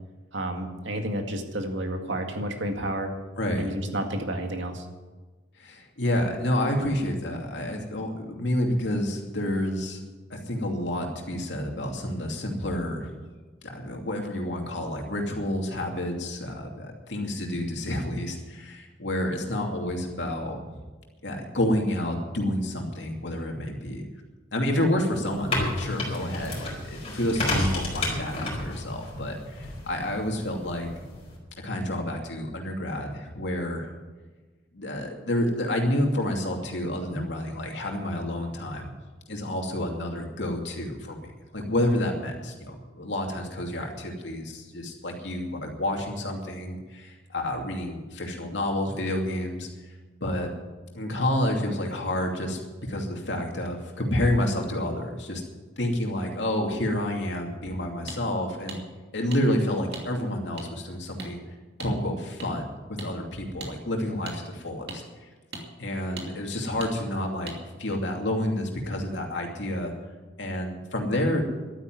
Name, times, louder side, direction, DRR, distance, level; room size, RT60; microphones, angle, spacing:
voice 1, 0.3-3.1 3.6-4.9, right 1 dB, 80° right, 4 dB, 2.1 m, -30 dB
voice 2, 3.4-3.7 5.6-10.0 10.3-13.1 13.6-20.6 21.2-24.0 24.5-30.9 31.6-33.9 34.7-38.9 39.3-49.7 50.2-50.5 50.9-55.4 55.8-58.8 59.1-61.4 61.8-65.0 65.8-67.5 67.8-69.9 70.4-71.4, left 1 dB, 75° left, 1 dB, 2.6 m, -29 dB
sound 1, 25.1-31.4, left 2 dB, 35° left, 4.6 m, -31 dB
sound 2, 58.1-58.2 58.7-58.8 59.3-59.4 59.9-60.1 60.6-60.7 61.2-61.3 61.8-61.9 62.4-62.5 63.0-63.1 63.6-63.7 64.3-64.4 64.9-65.0 65.5-65.6 66.2-66.3 66.8-66.9 67.5-67.6, right 3 dB, 60° right, 2.7 m, -37 dB
12.0 x 9.5 x 9.4 m, 1.3 s
head